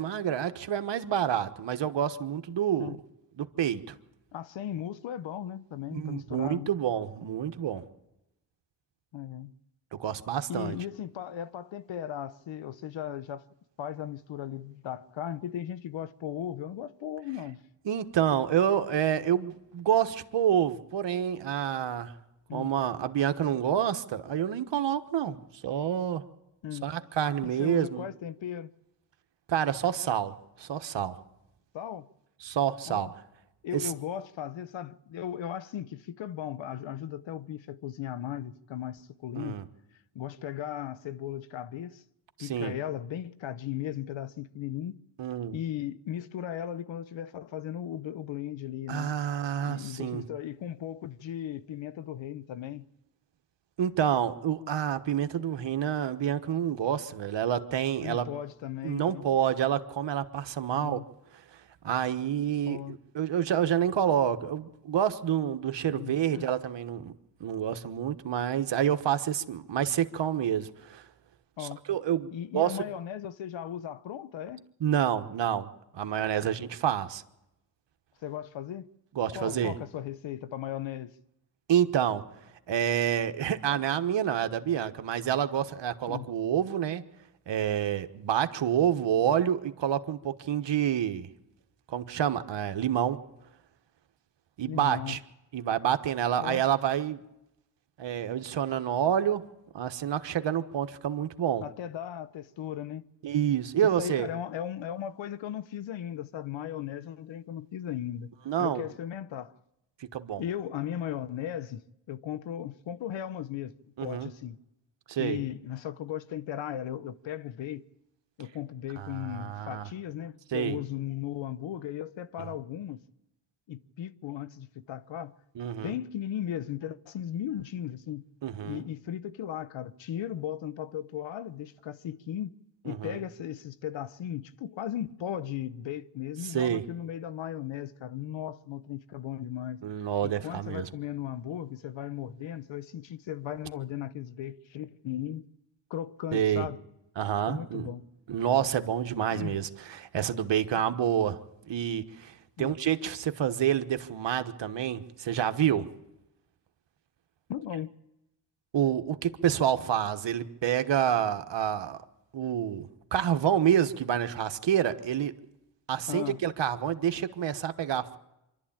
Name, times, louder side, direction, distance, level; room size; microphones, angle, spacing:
voice 1, 0.0-3.0 3.4-3.9 5.9-7.8 9.9-10.8 17.9-22.1 22.5-25.4 25.6-26.2 26.8-28.0 29.5-30.3 30.6-31.1 32.4-33.1 33.7-33.9 39.4-39.6 42.4-42.7 45.2-45.6 48.9-50.2 53.8-58.3 58.8-61.0 61.8-67.1 67.4-71.0 71.6-72.8 74.8-77.2 79.1-79.7 81.7-82.2 82.7-87.0 87.5-91.3 91.9-93.2 94.6-95.2 95.5-97.2 98.0-99.4 99.7-101.6 103.2-104.3 108.5-108.8 110.1-110.4 114.0-114.3 115.1-115.4 119.0-119.9 120.5-120.8 122.4-122.5 125.6-125.9 128.4-128.8 132.9-133.2 136.5-136.8 139.8-140.9 146.3-146.7 147.2-147.9 148.3-155.9 158.7-162.0 162.3-165.3 165.9-168.2, right 10 dB, 65° right, 1.3 m, -28 dB
voice 2, 4.3-6.7 9.1-9.5 10.5-13.5 13.8-17.6 22.5-22.7 26.6-26.9 27.4-28.7 31.7-32.1 32.9-33.1 33.6-39.6 40.1-42.0 42.4-45.0 45.5-49.1 49.6-52.9 58.0-59.2 60.7-61.1 62.6-63.0 65.9-66.5 71.6-71.8 72.3-74.7 78.2-78.9 79.3-81.1 83.7-83.8 86.1-86.3 94.7-95.2 96.4-96.6 101.6-103.0 103.8-108.3 108.6-109.5 110.4-111.8 112.1-114.6 115.2-117.8 118.4-123.0 123.7-125.3 125.7-128.2 128.6-132.5 132.8-139.8 140.2-145.4 145.9-146.8 147.5-148.0 149.3-149.6 150.7-150.8 152.6-152.8 157.5-157.9 166.1-166.4, left 10 dB, 70° left, 0.9 m, -37 dB
24.5 x 12.0 x 8.8 m
cardioid pair, 60°, 46 cm